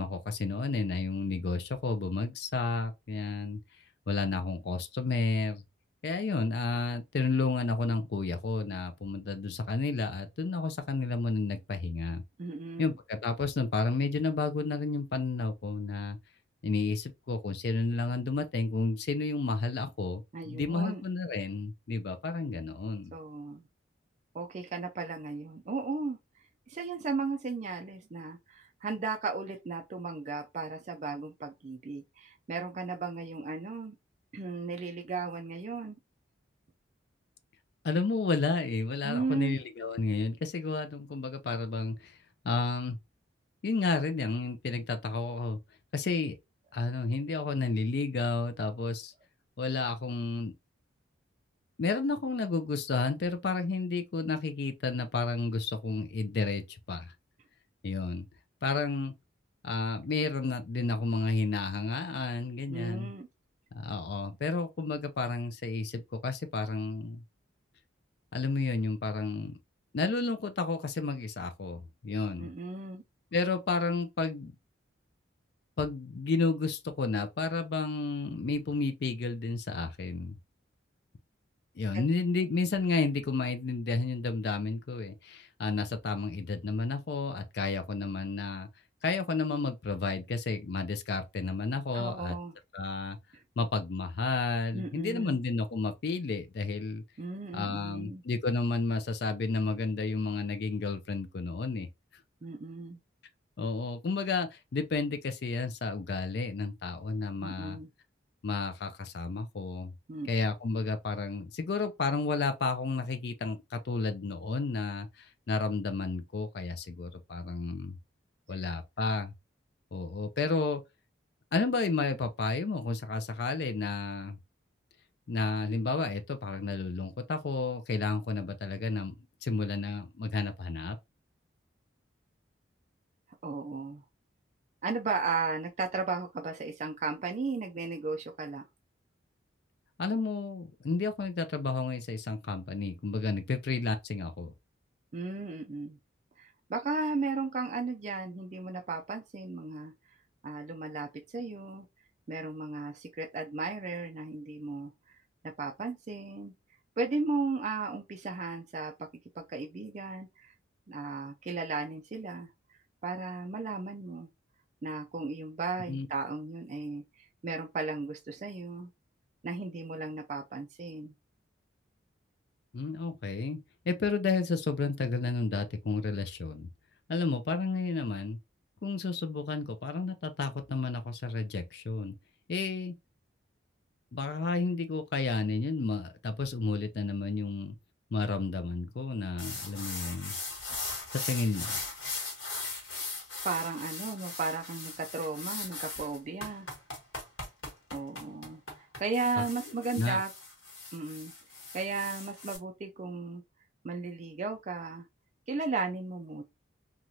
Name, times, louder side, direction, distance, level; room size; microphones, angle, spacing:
voice 1, 0.0-3.6 4.1-5.6 6.0-12.2 12.8-16.2 16.6-23.1 37.8-42.2 42.4-43.0 43.6-45.6 45.9-46.4 46.7-49.1 49.6-50.5 51.8-56.6 56.9-57.1 57.8-58.3 58.6-59.1 59.6-63.1 63.7-67.2 68.3-69.6 69.9-72.5 73.3-74.5 75.8-80.4 81.8-88.7 89.0-92.4 92.7-93.2 93.6-97.0 97.5-101.9 103.6-107.8 108.4-109.9 110.3-118.0 118.5-119.3 119.9-120.8 121.5-124.4 125.3-129.2 129.4-131.0 140.0-144.5 165.9-166.1 172.7-173.6 173.9-176.7 177.1-178.4 178.8-182.1 182.5-182.9 184.1-187.7 188.1-190.4 191.2-191.8 199.9-200.2, left 4 dB, 55° left, 0.4 m, -31 dB
voice 2, 12.4-13.0 20.3-21.0 23.1-23.6 24.3-26.2 26.7-33.9 34.3-36.0 39.0-39.6 62.7-63.3 72.4-73.0 81.9-82.0 91.9-92.5 94.7-95.4 97.2-98.2 102.4-103.0 107.4-107.9 110.1-110.3 118.5-118.6 133.4-134.0 134.8-138.6 145.1-146.0 146.4-149.9 150.4-151.9 152.3-154.9 155.4-156.5 157.0-159.1 159.4-160.5 160.9-162.5 163.0-164.3 164.8-167.0 167.4-168.9 169.4-171.1 193.4-196.7 197.9-198.6 199.0-200.3 200.9-201.3 201.7-203.4 203.8-205.1 205.5-206.4, right 4 dB, 35° right, 0.3 m, -35 dB
sound 1, 189.4-202.6, left 3 dB, 85° left, 1.3 m, -39 dB
3.0 x 2.4 x 2.6 m
head